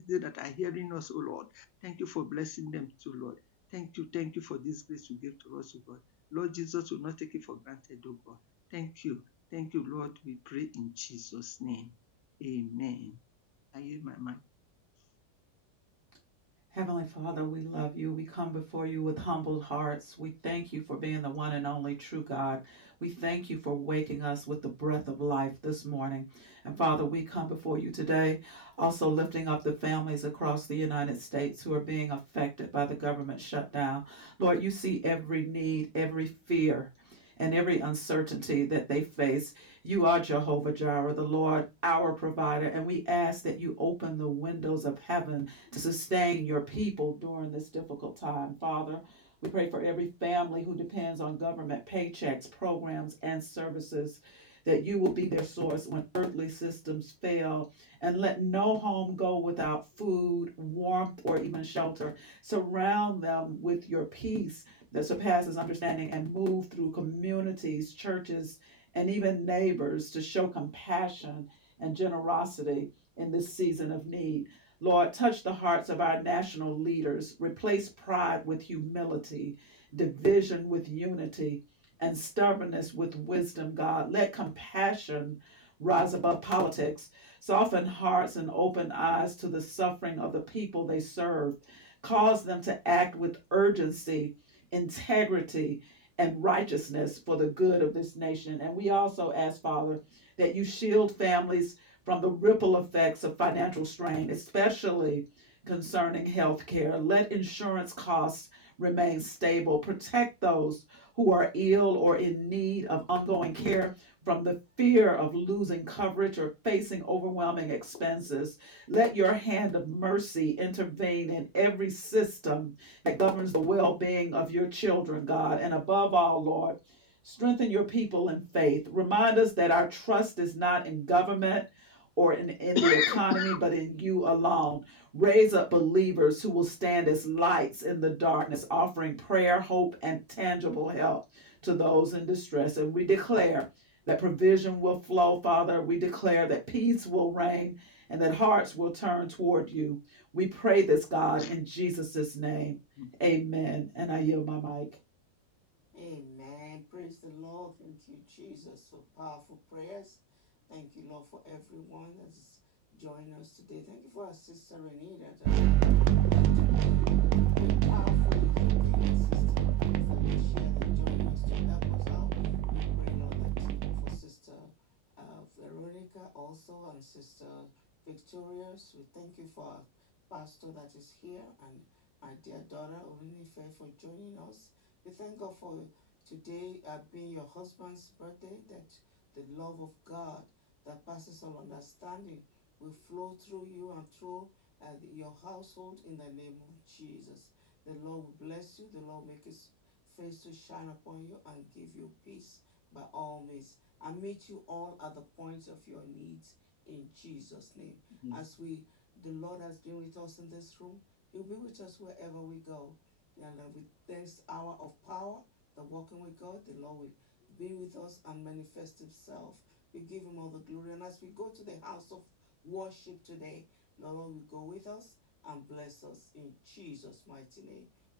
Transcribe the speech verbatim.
that are hearing us, O Lord. Thank you for blessing them too, Lord. Thank you, thank you for this grace you give to us, O God. Lord Jesus will not take it for granted, O God. Thank you. Thank you, Lord. We pray in Jesus' name. Amen. I yield my mic. Heavenly Father, we love you. We come before you with humbled hearts. We thank you for being the one and only true God. We thank you for waking us with the breath of life this morning. And Father, we come before you today, also lifting up the families across the United States who are being affected by the government shutdown. Lord, you see every need, every fear, and every uncertainty that they face. You are Jehovah Jireh, the Lord, our provider, and we ask that you open the windows of heaven to sustain your people during this difficult time. Father, we pray for every family who depends on government paychecks, programs, and services, that you will be their source when earthly systems fail, and let no home go without food, warmth, or even shelter. Surround them with your peace that surpasses understanding, and move through communities, churches, and even neighbors to show compassion and generosity in this season of need. Lord, touch the hearts of our national leaders. Replace pride with humility, division with unity, and stubbornness with wisdom, God. Let compassion rise above politics. Soften hearts and open eyes to the suffering of the people they serve. Cause them to act with urgency, integrity, and righteousness for the good of this nation. And we also ask, Father, that you shield families from the ripple effects of financial strain, especially concerning health care. Let insurance costs remain stable. Protect those who are ill or in need of ongoing care from the fear of losing coverage or facing overwhelming expenses. Let your hand of mercy intervene in every system that governs the well-being of your children, God. And above all, Lord, strengthen your people in faith. Remind us that our trust is not in government or in, in the economy, but in you alone. Raise up believers who will stand as lights in the darkness, offering prayer, hope, and tangible help to those in distress. And we declare that provision will flow, Father. We declare that peace will reign and that hearts will turn toward you. We pray this, God, in Jesus' name. Amen. And I yield my mic. Amen. Praise the Lord. Thank you, Jesus, for powerful prayers. Thank you, Lord, for everyone that's joining us today. Thank you for our sister Renee that uh, powerful also and Sister Victorious. We thank you for our pastor that is here and my dear daughter Olunife for joining us. We thank God for today uh, being your husband's birthday, that the love of God that passes all understanding will flow through you and through uh, your household in the name of Jesus. The Lord will bless you. The Lord will make his face to shine upon you and give you peace by all means, and meet you all at the points of your needs in Jesus' name. Mm-hmm. As we, the Lord has been with us in this room, he'll be with us wherever we go. And uh, with this hour of power, the walking with God, the Lord will be with us and manifest himself. We give him all the glory. And as we go to the house of worship today, the Lord will go with us and bless us in Jesus' mighty name.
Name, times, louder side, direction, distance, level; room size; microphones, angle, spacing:
voice 1, 0.0-3.4 3.7-6.0 6.3-8.4 8.7-9.2 9.5-11.9 12.4-13.2 13.7-14.4 117.9-118.0 132.7-133.6 151.4-151.5 153.0-153.1 208.2-208.4, left 11 dB, 85° left, 1.3 m, -36 dB
voice 2, 16.7-36.9 37.4-49.0 49.5-52.4 52.6-54.1 54.4-57.6 58.0-64.5 64.9-68.5 68.9-71.4 71.8-72.9 73.2-74.4 74.8-79.5 79.9-81.6 82.0-85.4 85.8-94.3 94.7-95.8 96.2-100.0 100.4-101.7 102.1-105.2 105.6-113.9 114.2-126.7 127.2-131.6 132.2-143.6 144.1-147.7 148.1-150.0 150.3-152.8 153.2-154.8, right 1 dB, 35° right, 1.1 m, -29 dB
voice 3, 155.9-162.6 162.9-165.8 166.3-167.0 167.6-169.7 170.0-173.7 173.9-174.7 175.2-177.7 178.1-179.8 180.3-181.8 182.2-184.7 185.0-189.0 189.3-190.4 190.8-192.4 192.8-194.5 194.8-199.7 200.1-203.7 204.0-206.5 206.9-211.0 211.3-212.9 213.4-215.4 215.8-217.1 217.5-219.6 219.9-222.2 222.6-225.1 225.4-227.9, left 4 dB, 40° left, 1.6 m, -47 dB
sound 1, 165.4-174.2, right 12 dB, 80° right, 1.3 m, -26 dB
4.9 x 3.6 x 2.6 m
omnidirectional pair, 2.0 m